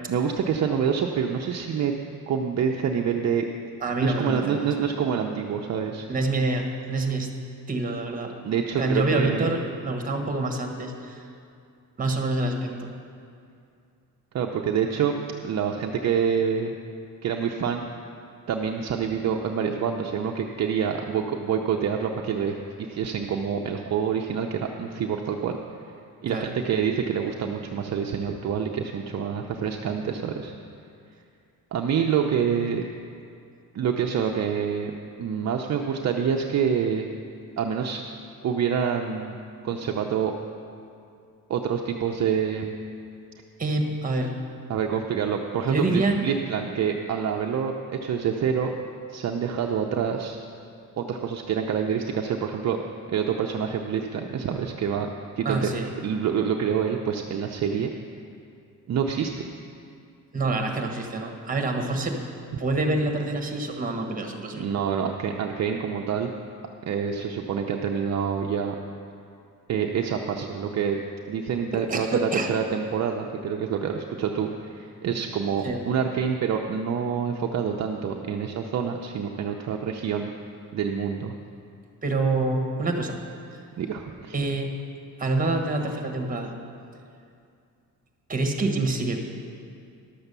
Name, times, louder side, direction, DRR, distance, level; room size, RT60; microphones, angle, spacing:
voice 1, 0.1-1.9 2.3-3.5 4.0-6.1 8.4-9.5 14.3-15.1 15.4-16.8 17.2-17.8 18.5-25.6 26.2-30.5 31.7-32.8 33.7-34.9 35.2-37.1 37.6-38.0 38.4-39.4 39.6-40.3 41.5-42.7 44.7-48.7 49.1-50.4 51.0-52.8 53.1-55.1 55.4-55.7 56.0-57.9 58.9-59.3 64.5-66.3 66.8-68.8 69.7-71.0 71.3-80.3 80.7-81.4 83.8-84.3, right 7 dB, 50° right, 2 dB, 0.6 m, -27 dB
voice 2, 3.8-4.8 6.1-7.3 7.7-8.3 8.8-11.2 12.0-12.9 26.3-26.5 43.6-44.4 45.7-46.2 55.4-55.9 60.3-62.2 62.6-64.7 71.7-72.5 75.6-75.8 82.0-83.2 84.3-84.7 85.2-86.5 88.3-89.2, right 2 dB, 25° right, 3 dB, 1.3 m, -26 dB
11.5 x 7.0 x 6.7 m, 2.4 s
cardioid pair, 125°, 34 cm